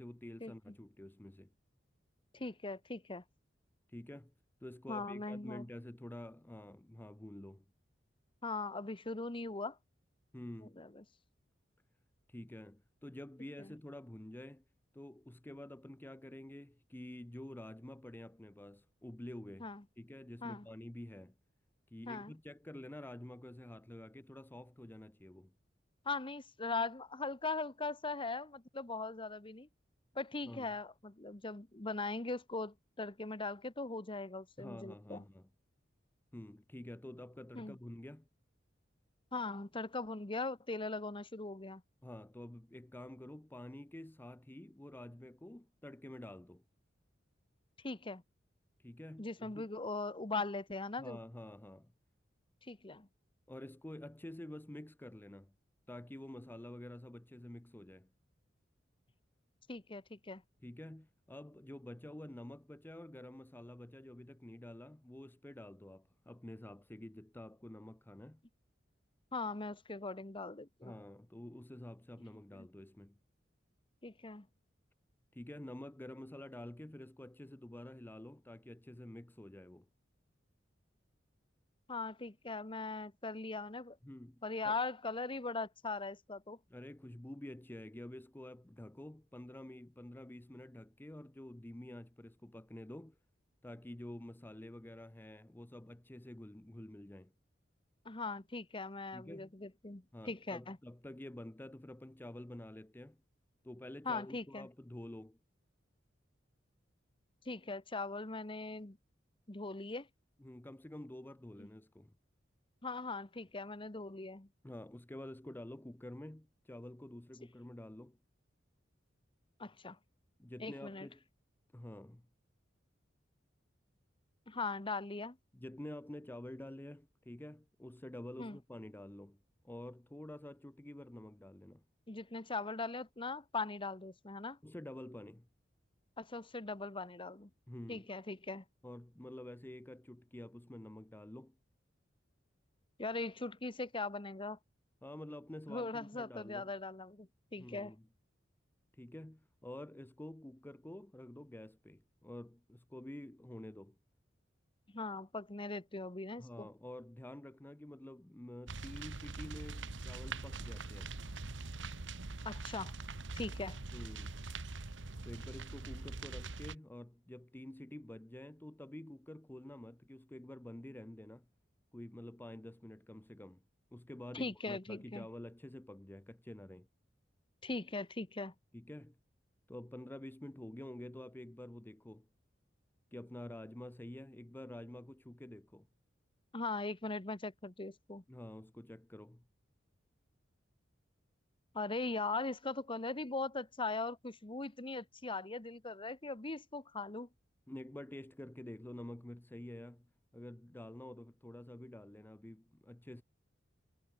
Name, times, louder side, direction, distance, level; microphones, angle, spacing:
voice 1, 0.0-1.5 3.9-4.3 4.6-7.7 10.3-10.8 12.3-14.6 14.9-19.7 20.0-21.3 21.9-25.5 30.4-30.7 34.6-35.5 36.3-38.3 42.0-46.6 48.8-49.7 51.0-51.9 53.5-55.5 55.9-58.1 60.6-68.4 70.8-73.2 75.3-79.9 84.0-84.8 86.7-93.2 93.6-97.3 99.1-99.5 100.1-103.2 103.6-105.4 110.4-112.1 114.6-118.2 120.4-121.2 121.7-122.3 125.5-129.4 129.6-131.8 134.6-135.5 137.7-138.1 138.8-141.6 145.0-146.7 147.6-148.0 148.9-154.0 156.4-161.1 163.9-164.4 165.2-171.5 171.9-173.6 173.9-176.9 178.7-179.2 179.7-182.3 183.1-185.9 188.3-189.5 197.7-203.2, left 1 dB, 10° left, 0.6 m, -49 dB
voice 2, 2.3-3.2 4.9-5.7 8.4-9.8 10.6-11.0 13.6-13.7 19.6-19.8 20.4-20.7 22.1-22.3 26.0-29.7 30.1-35.2 37.5-37.8 39.3-41.8 47.8-48.2 49.2-51.2 52.6-53.1 59.7-60.4 69.3-70.9 72.5-72.7 74.0-74.5 81.9-84.0 84.4-86.6 98.0-100.8 104.0-104.7 107.5-109.0 109.5-110.1 111.6-111.7 112.8-114.5 119.6-120.0 120.6-121.1 124.5-125.4 128.4-128.6 132.1-134.6 136.2-137.5 137.9-138.6 143.0-144.6 145.7-147.9 154.9-156.7 162.4-162.9 163.3-163.8 174.3-175.3 177.6-178.5 186.5-188.2 191.7-197.3, left 3 dB, 30° left, 1.2 m, -40 dB
sound 1, 158.7-166.7, right 3 dB, 70° right, 1.4 m, -43 dB
head